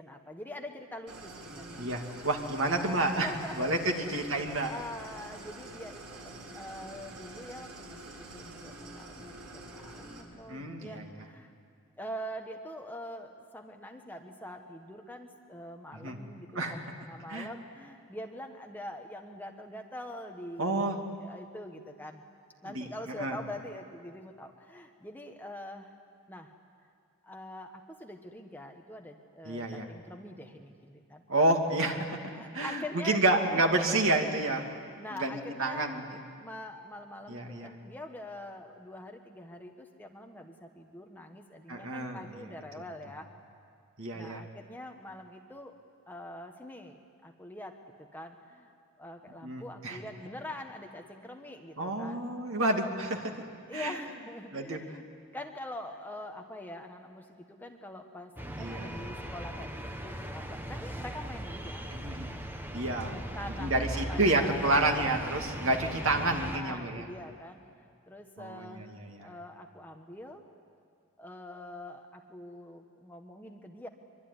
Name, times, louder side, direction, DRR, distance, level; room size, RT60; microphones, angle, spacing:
voice 1, 0.0-1.8 2.6-8.0 8.3-11.5 12.0-22.2 22.6-25.9 26.3-26.5 27.2-31.2 32.3-34.2 34.6-36.0 36.4-43.3 44.1-45.7 46.1-48.7 49.0-52.3 53.7-55.1 55.3-58.3 58.6-61.8 63.1-64.5 65.0-65.1 66.5-68.9 69.2-70.4 71.2-73.9, left 1 dB, 10° left, 3 dB, 1.3 m, -44 dB
Idling, 1.1-10.2, right 2 dB, 90° right, 4.1 m, -47 dB
voice 2, 1.8-3.3 3.6-4.7 10.5-11.1 16.0-16.2 16.5-16.8 17.3-17.5 20.6-21.0 22.6-22.9 23.2-23.4 29.4-29.9 31.3-32.2 32.5-34.6 35.2-36.0 37.3-37.7 41.7-42.2 44.0-44.4 49.4-50.0 51.8-53.4 53.7-53.9 54.5-54.8 58.6-59.0 61.9-62.3 62.7-63.1 63.6-67.1 68.4-69.3, right 2 dB, 65° right, 3 dB, 2.5 m, -29 dB
sound 1, 58.4-66.6, right 1 dB, 10° right, 1.1 m, -38 dB
24.5 x 23.5 x 9.9 m, 2.2 s
head